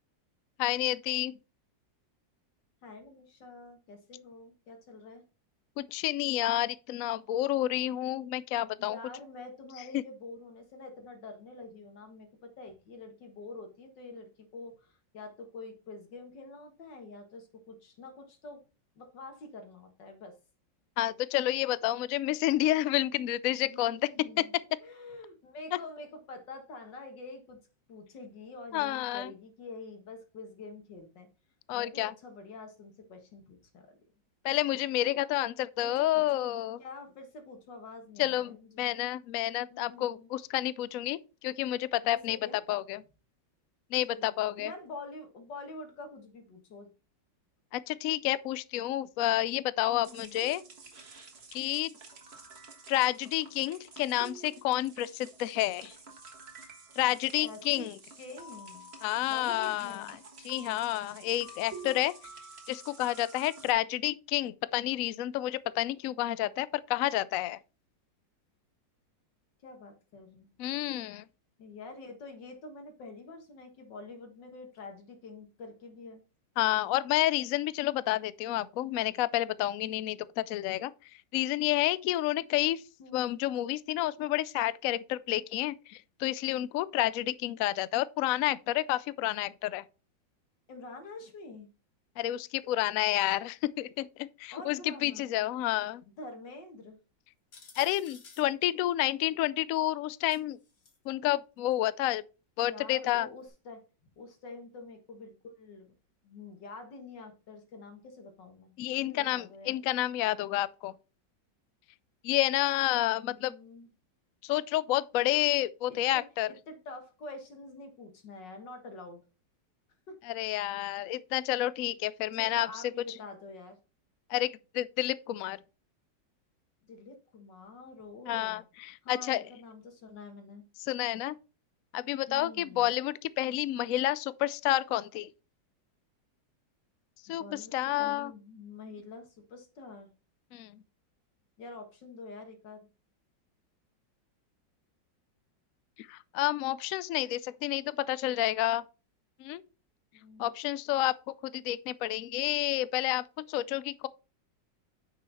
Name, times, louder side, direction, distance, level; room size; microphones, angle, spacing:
voice 1, 0.6-1.3 5.8-9.0 9.9-10.0 21.0-24.1 24.4-24.6 28.7-29.3 31.7-32.1 34.4-36.8 38.2-42.4 42.7-43.0 43.9-44.7 47.7-50.6 51.5-51.9 52.9-55.9 57.0-58.0 59.0-60.1 60.4-62.1 62.7-67.6 70.6-71.2 76.6-80.9 81.3-82.8 83.1-89.8 92.2-96.0 97.8-100.6 101.1-102.2 102.6-103.3 108.8-110.9 112.2-113.5 114.4-116.5 120.3-122.8 124.3-125.6 128.3-129.4 130.8-131.3 131.9-135.3 137.3-138.3 140.5-140.8 146.0-148.8 149.4-149.6 150.4-151.1 151.4-154.1, left 15 dB, 90° left, 0.7 m, -30 dB
voice 2, 2.8-5.2 8.7-18.7 19.0-20.3 23.6-27.6 27.9-31.3 31.7-34.0 35.8-36.5 36.8-38.9 39.7-40.3 42.0-42.6 44.1-46.9 50.0-50.4 57.4-57.9 58.2-58.9 59.2-60.2 69.6-70.5 71.6-76.2 83.0-83.3 90.7-91.7 94.5-95.3 96.2-97.0 102.6-103.8 104.2-106.0 106.2-109.8 113.2-113.9 115.9-116.2 116.7-119.2 120.1-120.2 122.4-123.8 126.8-128.6 129.0-130.7 132.3-132.9 137.3-137.7 138.0-140.1 141.6-142.9 150.1-150.5, left 3 dB, 70° left, 2.3 m, -47 dB
Lots of toys, 50.0-63.7, right 3 dB, 35° right, 1.6 m, -50 dB
sound 1, 97.5-98.5 100.3-101.0 101.7-101.8 103.5-103.6, left 5 dB, 50° left, 1.9 m, -53 dB
9.4 x 5.5 x 4.1 m
omnidirectional pair, 2.0 m